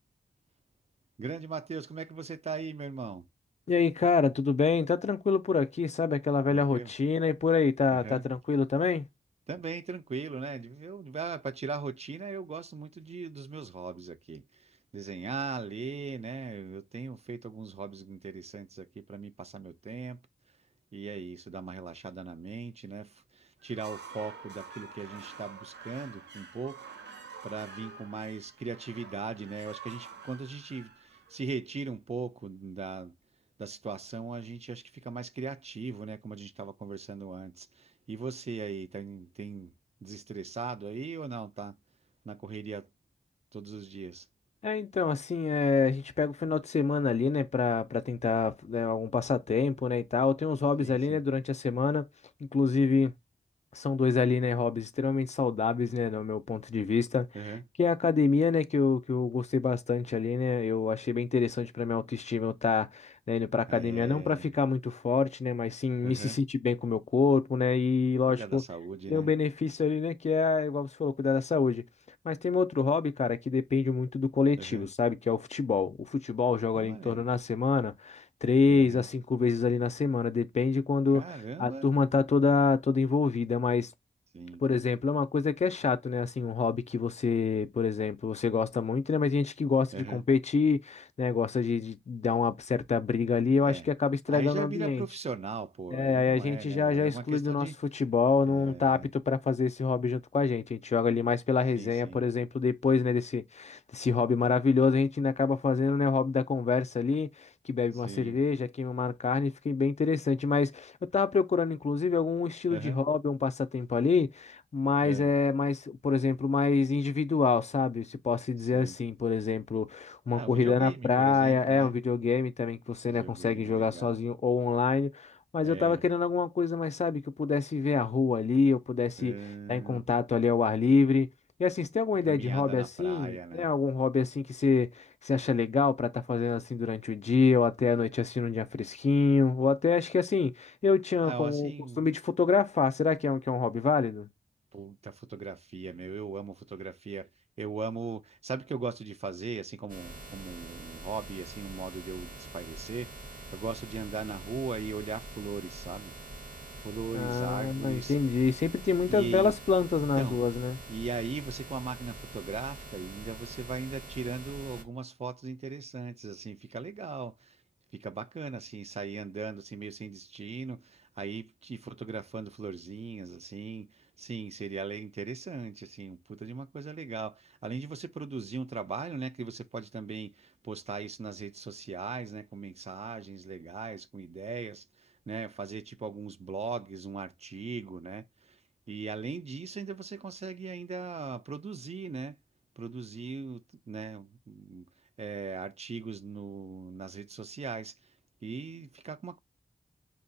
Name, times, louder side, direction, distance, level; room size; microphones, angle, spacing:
voice 1, 1.2-3.2 6.5-6.9 7.9-8.2 9.5-20.2 20.9-26.8 27.4-33.1 33.6-39.7 40.0-41.8 42.3-42.9 43.5-44.3 50.8-51.2 57.3-57.6 63.7-64.5 66.0-66.4 68.3-69.3 74.6-74.9 76.7-77.3 78.7-79.1 81.1-81.9 84.3-84.6 89.9-90.2 93.6-93.9 94.3-97.7 98.5-99.1 101.7-102.2 107.9-108.4 112.7-113.0 115.0-115.3 118.6-118.9 120.3-121.9 123.0-124.2 125.6-126.0 129.2-130.0 132.3-133.7 141.2-142.1 144.7-147.3 147.6-156.1 156.8-158.2 159.1-159.6 160.2-160.4 160.9-167.6 167.9-188.6 188.9-192.4 192.8-194.9 195.2-197.9 198.4-199.4, right 5 dB, 40° right, 0.4 m, -39 dB
voice 2, 3.7-9.1 44.6-52.0 52.5-53.1 53.7-68.6 69.1-71.8 72.2-81.2 81.6-83.9 84.6-95.0 95.9-97.7 97.9-129.3 129.7-131.3 131.6-141.7 142.0-144.3 157.1-160.8, left 5 dB, 40° left, 0.4 m, -27 dB
sound 1, 23.6-31.7, right 5 dB, 90° right, 0.5 m, -47 dB
sound 2, 149.9-164.8, right 2 dB, 55° right, 0.8 m, -45 dB
5.6 x 2.2 x 2.5 m
wide cardioid pair, 90°, 17 cm